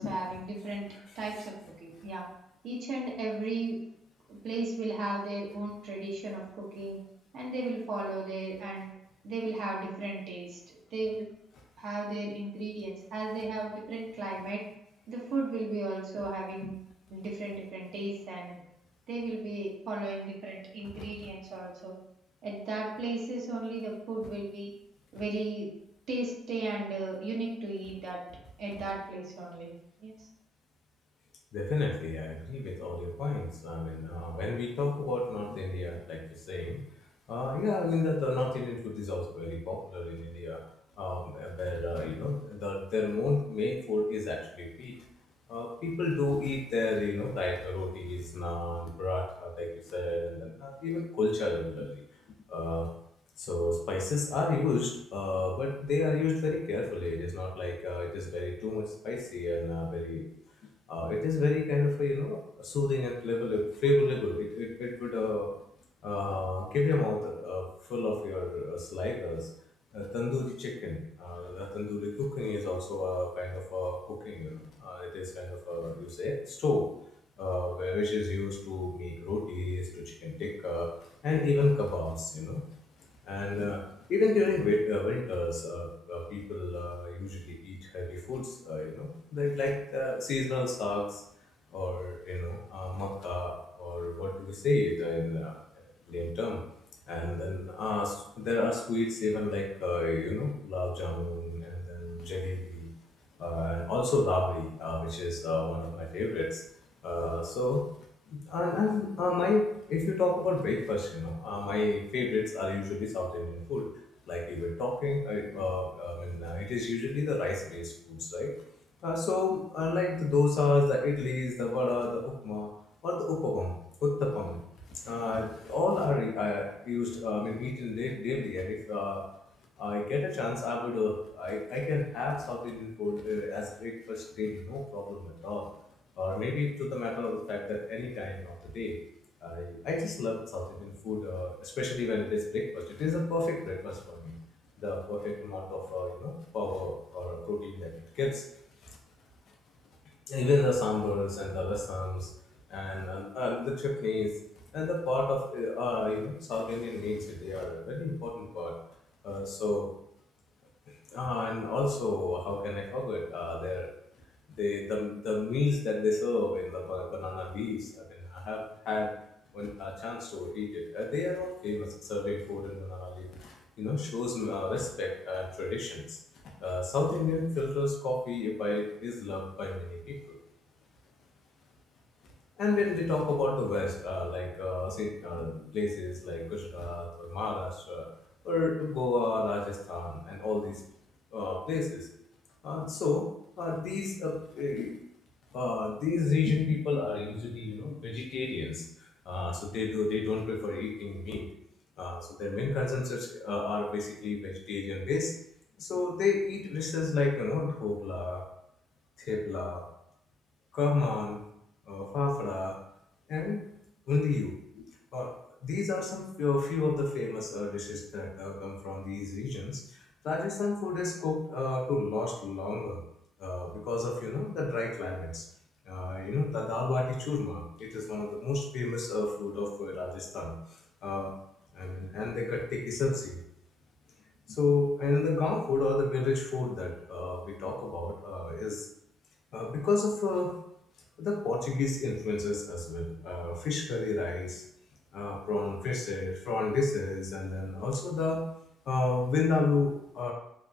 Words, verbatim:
having different types of cooking. Yeah, each and every place will have their own tradition of cooking, and they will follow their, and they will have different taste. They will have their ingredients as they have different climate. The food will be also having different different tastes, and they will be following different ingredients also. At that places only the food will be very tasty and uh, unique to eat that at that place only. Yes. Definitely, I agree with all your points. I mean, uh, when we talk about North India, like you're saying, uh, yeah, I mean, the, the North Indian food is also very popular in India, um, where, uh, you know, the, their main, main food is actually wheat. Uh, people do eat their, you know, like rotis, naan, paratha, like you said, and then, uh, even kulcha regularly. Uh, so spices are used, uh, but they are used very carefully. It is not like uh, it is very too much spicy and uh, very uh, it is very kind of you know soothing and flavorful. flavorful. It, it, it would uh, uh, give your mouth uh, full of your uh, salivas. Uh, tandoori chicken, uh, the tandoori cooking is also a kind of a cooking. You know, uh, it is kind of a, you say stove, uh, where- which is used to make rotis, to chicken tikka, and even kebabs. You know, and uh, even during win- uh, winters, uh, uh, people uh, usually eat heavy foods. Uh, you know, like like uh, seasonal stocks, or you know, uh, makka, or what do we say it in uh, Indian term. And then uh, s- there are sweets even like uh, you know, gulab jamun, and then jalebi, uh, and also rabri, uh, which is uh, one of my favorites. Uh, so uh, and uh, my if you talk about breakfast, you know, uh, my favorites are usually South Indian food. Like we were talking, I, uh, I mean, uh, it is usually the rice-based foods, right? Uh, so, uh, like the dosas, the idlis, the vada, the upma, or the uppapam, uttapam, uh, all are uh, used, uh, I mean, eaten da- daily. And if uh, I get a chance, I would, uh, I, I can have South Indian food uh, as breakfast daily, no problem at all. Or maybe to the matter of the fact that any time of the day, I, I just love South Indian food, uh, especially when it is breakfast. It is a perfect breakfast for me. The perfect amount of uh, you know power or protein that it gives. Even the sambars and the rasams, and uh, uh, the chutneys, and the part of uh, uh, you know, South Indian meals, they are a very important part. Uh, so uh, and also, how can I forget? Uh, their they the, the meals that they serve in the ba- banana leaves. I mean, I have had one a chance to eat it. Uh, they are not famous serving food in banana leaf. You know, shows uh, respect and traditions. Uh, South Indian filters coffee by is loved by many people. And when we talk about the West, uh, like uh, say, uh, places like Gujarat or Maharashtra or Goa, Rajasthan, and all these uh, places, uh, so uh, these uh, eh, uh, these region people are usually you know vegetarians, uh, so they do they don't prefer eating meat. Uh, so their main consumptions uh, are basically vegetarian based. So they eat dishes like you know dhokla, thepla, Kahman, uh, Fafra, and Undiyu. Uh, these are some few, few of the famous uh, dishes that uh, come from these regions. Rajasthan food is cooked uh, to last longer uh, because of you know the dry climates. Uh, you know the dal bati churma. It is one of the most famous uh, food of uh, Rajasthan. Uh, and, and the katte ki sabzi. So, and the Gaon food or the village food that uh, we talk about uh, is uh, because of uh, the Portuguese influences as well. Uh, fish curry rice, uh, prawn fishes, prawn dishes, and then also the uh, vindaloo. Uh,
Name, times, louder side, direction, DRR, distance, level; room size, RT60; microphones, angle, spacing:
voice 1, 0.0-0.9 1.2-2.2 2.6-3.8 4.3-7.0 7.3-8.9 9.2-11.2 11.8-14.6 15.1-16.7 17.1-18.6 19.1-21.9 22.4-24.7 25.1-25.7 26.1-28.2 28.6-29.7 30.0-30.1, right 2 dB, 75° right, -2 dB, 0.8 m, -35 dB
voice 2, 0.9-1.5 16.6-16.7 20.9-21.3 31.5-36.8 37.3-40.6 41.0-45.0 45.5-52.0 52.5-52.9 53.4-60.2 60.9-65.5 66.0-69.5 69.9-76.9 77.4-80.9 81.2-82.6 83.2-83.8 84.1-91.2 91.7-95.5 96.1-96.6 97.1-102.9 103.4-106.6 107.0-107.8 108.3-113.9 114.3-118.5 119.0-122.7 123.0-124.6 124.9-129.2 129.8-135.7 136.2-139.0 139.4-144.4 144.8-148.4 148.8-149.0 150.3-152.3 152.7-154.3 154.7-158.8 159.2-159.9 160.9-163.9 164.6-169.1 169.5-176.2 176.6-180.4 182.6-188.1 188.4-190.8 191.3-192.1 192.6-193.2 193.6-194.9 195.5-201.5 202.0-205.3 205.8-208.4 209.2-209.8 210.7-211.4 211.9-212.8 213.3-213.6 214.1-214.8 215.1-215.3 215.6-223.0 223.4-225.5 225.9-230.6 231.0-231.3 231.7-233.4 234.5-238.9 239.5-240.5 241.2-244.6 245.1-248.4 248.9-250.3, left 3 dB, 75° left, 1 dB, 0.5 m, -32 dB
2.8 x 2.2 x 2.5 m, 0.77 s
cardioid pair, 90°, 0 cm